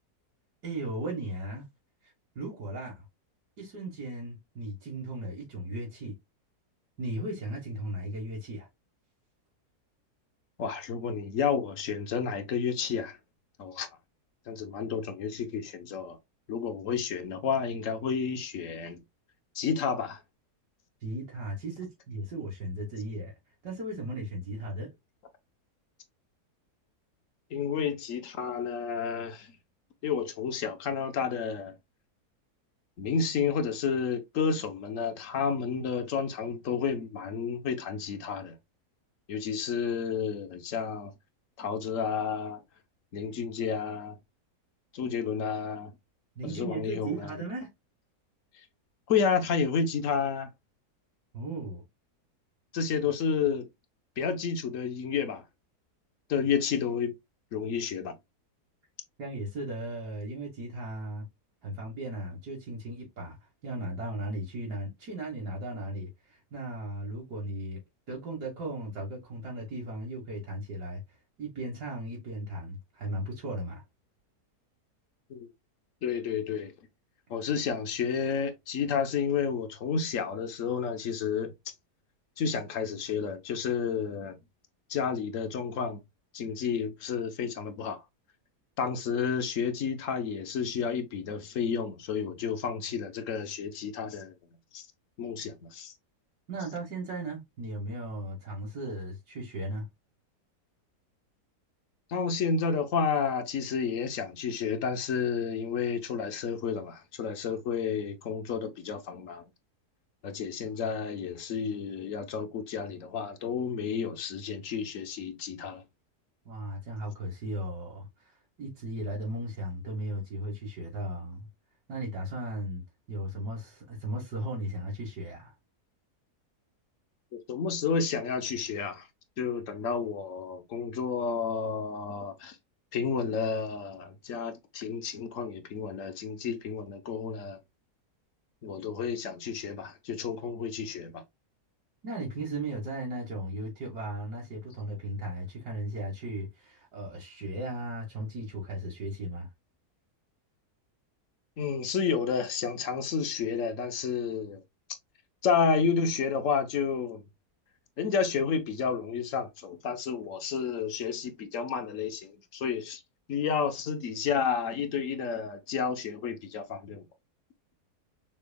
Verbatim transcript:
诶，我问你啊，如果啦，一瞬间你精通了一种乐器，你会想要精通哪一个乐器啊？哇，如果你要我选择哪一个乐器啊，哇，这样子蛮多种乐器可以选择哦。如果我会选的话，应该会选吉他吧。吉他其实也是我选择之一诶，但是为什么你选吉他的？因为吉他呢，因为我从小看到大的明星或者是歌手们呢，他们的专长都会蛮会弹吉他的，尤其是像陶喆啊、林俊杰啊、周杰伦啊，或者是林俊王力宏杰是吉他啊，的咩？会啊，他也会吉他啊，哦，这些都是比较基础的音乐吧，的乐器都会容易学吧。这样也是的，因为吉他很方便啊，就轻轻一把，要拿到哪里去哪去哪里拿到哪里。那如果你得空得空，找个空荡的地方，又可以弹起来，一边唱一边弹，还蛮不错的嘛。对对对，我是想学吉他，是因为我从小的时候呢，其实就想开始学了，就是家里的状况经济是非常的不好，当时学吉他也是需要一笔的费用，所以我就放弃了这个学吉他的梦想了。那到现在呢，你有没有尝试去学呢？到现在的话，其实也想去学，但是因为出来社会了嘛，出来社会工作都比较繁忙，而且现在也是要照顾家里的话，都没有时间去学习吉他。哇，这样好可惜哦，一直以来的梦想都没有机会去学到。那你打算有什么时什么时候你想要去学啊？什么时候想要去学啊？就等到我工作平稳了，家庭情况也平稳了，经济平稳了过后呢，我都会想去学吧，就抽空会去学吧。那你平时没有在那种 YouTube 啊那些不同的平台去看人家去呃学啊，从基础开始学起吗？嗯，是有的，想尝试学的，但是在 YouTube 学的话就，人家学会比较容易上手，但是我是学习比较慢的类型，所以需要私底下一对一的教学会比较方便我。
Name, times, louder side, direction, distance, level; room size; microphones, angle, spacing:
voice 1, 0.6-1.7 2.4-3.0 3.6-6.2 7.0-8.7 21.0-23.3 23.6-24.9 46.4-47.7 51.3-51.8 59.2-61.3 61.6-63.4 63.6-71.0 71.4-73.8 96.5-99.9 116.5-118.3 118.6-121.5 121.9-125.5 142.0-149.5, right 1 dB, 75° right, 2.0 m, -36 dB
voice 2, 10.6-13.2 13.6-13.9 14.5-16.2 16.5-19.0 19.5-20.2 27.5-29.5 30.0-31.7 33.0-38.6 39.3-41.1 41.6-42.6 43.1-44.2 44.9-45.9 46.4-47.3 49.1-50.5 52.7-53.7 54.2-55.4 56.3-57.1 57.5-58.2 75.3-75.5 76.0-76.7 77.3-81.5 82.4-84.3 84.9-86.0 86.3-88.0 88.8-94.3 94.7-94.9 95.2-95.9 102.1-109.4 110.2-115.8 127.3-129.1 129.4-132.6 132.9-137.6 138.6-141.2 151.6-154.6 155.4-157.2 158.0-163.0 163.3-167.1, left 6 dB, 60° left, 1.2 m, -31 dB
6.0 x 3.3 x 2.2 m
omnidirectional pair, 1.7 m